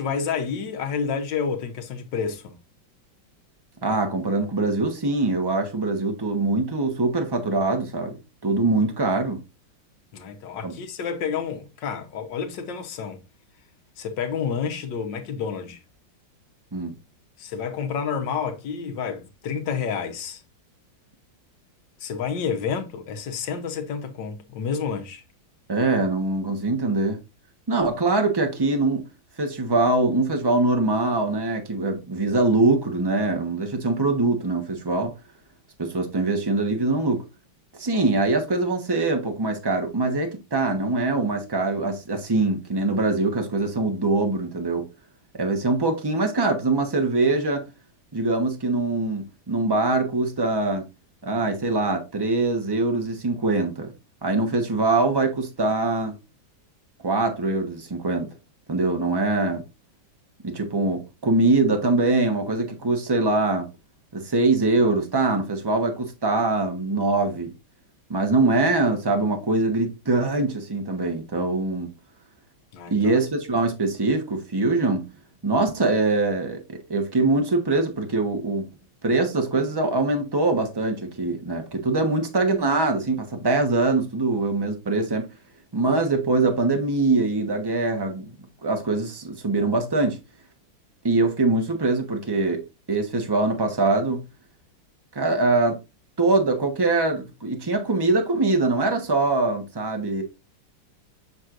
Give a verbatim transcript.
Mas aí a realidade já é outra em questão de preço. Ah, comparando com o Brasil, sim. Eu acho o Brasil to- muito superfaturado, sabe? Tudo muito caro. Né? Então, aqui você vai pegar um. Cara, ó- olha pra você ter noção. Você pega um lanche do McDonald's. Hum. Você vai comprar normal aqui, vai, trinta reais. Você vai em evento, é sessenta, setenta conto, o mesmo lanche. É, não consigo entender. Não, é claro que aqui num festival, um festival normal, né, que é- visa lucro, né, não deixa de ser um produto, né, um festival, as pessoas estão investindo ali visam lucro. Sim, aí as coisas vão ser um pouco mais caro, mas é que tá, não é o mais caro, as- assim, que nem no Brasil, que as coisas são o dobro, entendeu? É, vai ser um pouquinho mais caro, precisa de uma cerveja, digamos que num, num bar custa, ai, sei lá, três euros e cinquenta. Aí num festival vai custar quatro euros e cinquenta, entendeu? Não é. E tipo, comida também, uma coisa que custa, sei lá, seis euros, tá? No festival vai custar nove. Mas não é, sabe, uma coisa gritante assim também. Então. Ah, E então, esse festival em específico, Fusion, nossa, é... eu fiquei muito surpreso, porque o, o preço das coisas au- aumentou bastante aqui, né? Porque tudo é muito estagnado, assim, passa dez anos, tudo é o mesmo preço sempre. Mas depois da pandemia e da guerra, as coisas subiram bastante. E eu fiquei muito surpreso, porque esse festival ano passado. Cara, ah, toda, qualquer. E tinha comida, comida, não era só, sabe?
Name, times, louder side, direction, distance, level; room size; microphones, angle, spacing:
voice 1, 0.0-2.6 10.1-13.2 14.0-15.8 17.4-20.4 22.0-25.2 72.7-73.2, left 6 dB, 75° left, 1.6 m, -29 dB
voice 2, 3.8-9.4 10.6-10.7 16.7-16.9 25.7-27.2 27.7-29.1 29.4-35.1 35.8-37.2 37.8-44.9 45.4-47.7 48.1-50.9 51.2-53.9 54.2-56.2 57.0-58.3 58.7-59.6 60.4-63.7 64.1-67.5 68.1-71.9 72.9-75.1 75.4-78.7 79.0-85.3 85.7-88.3 88.6-90.2 91.0-92.6 92.9-94.2 95.1-95.8 96.2-100.2, right 2 dB, 20° right, 0.6 m, -23 dB
6.4 x 6.1 x 2.5 m
omnidirectional pair, 2.0 m